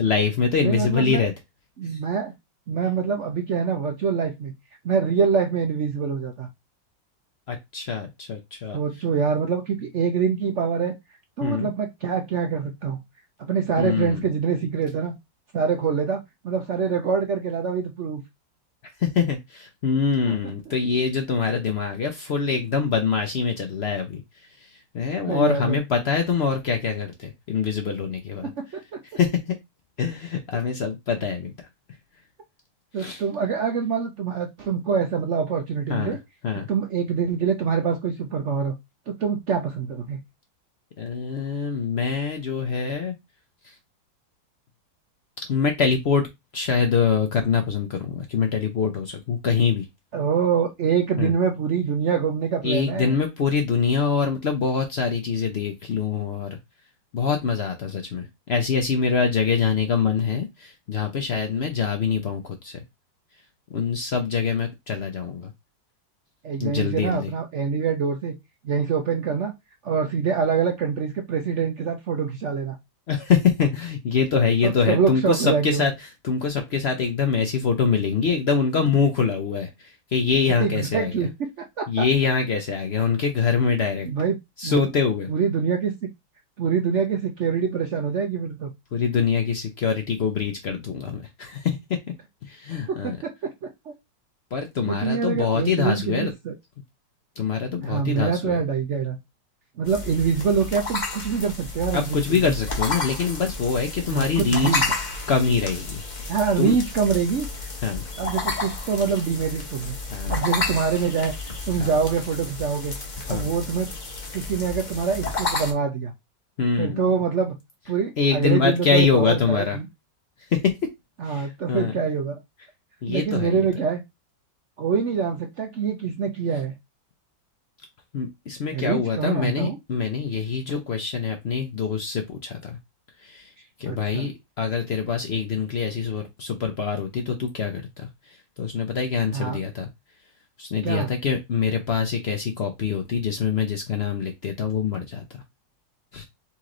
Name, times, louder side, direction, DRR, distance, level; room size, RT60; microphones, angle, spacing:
voice 1, 0.0-1.3 1.8-2.0 7.5-8.8 11.4-11.7 13.8-14.3 19.0-24.2 24.6-28.5 29.1-29.6 30.0-31.5 33.0-33.2 35.9-36.2 36.4-36.7 41.0-43.1 43.6-43.7 45.5-46.3 46.5-49.9 51.2-51.3 52.6-56.6 57.1-62.7 63.7-65.5 66.6-67.3 73.1-75.9 76.2-81.3 81.9-84.1 84.6-85.3 88.9-92.0 92.4-93.2 94.5-96.3 97.4-98.6 101.9-104.8 105.3-106.0 106.6-106.8 107.8-108.0 110.1-110.4 111.8-112.0 113.2-113.5 116.6-117.1 118.2-119.8 120.5-120.8 121.2-122.0 123.0-123.7 128.1-132.8 133.2-133.5 133.8-134.3 134.6-139.9 140.6-145.4 146.1-146.2, left 6 dB, 80° left, 5 dB, 0.5 m, -24 dB
voice 2, 0.6-1.2 1.8-2.3 2.7-4.5 4.8-6.5 8.7-10.9 11.4-13.0 13.4-15.1 15.5-18.2 20.3-20.4 25.3-25.8 32.9-36.2 36.7-38.7 39.1-40.2 50.1-53.1 66.4-68.3 68.6-69.5 69.8-72.8 74.6-75.9 80.6-81.3 81.6-82.0 84.1-84.4 84.6-84.9 85.3-85.9 86.6-88.7 92.9-93.5 93.9-94.0 94.8-96.5 97.8-99.2 99.8-102.5 104.1-104.8 106.3-107.7 108.2-110.0 110.3-111.3 111.7-112.9 113.3-113.9 114.3-116.1 116.8-117.6 117.9-119.9 121.2-122.4 123.1-124.0 124.8-126.7 128.7-129.8 133.9-134.3 139.3-139.6 140.8-141.1, right 6 dB, 70° right, 4 dB, 0.6 m, -25 dB
sound 1, 99.9-115.7, left 3 dB, 30° left, 1.0 m, -31 dB
4.1 x 3.1 x 3.7 m, 0.20 s
omnidirectional pair, 2.0 m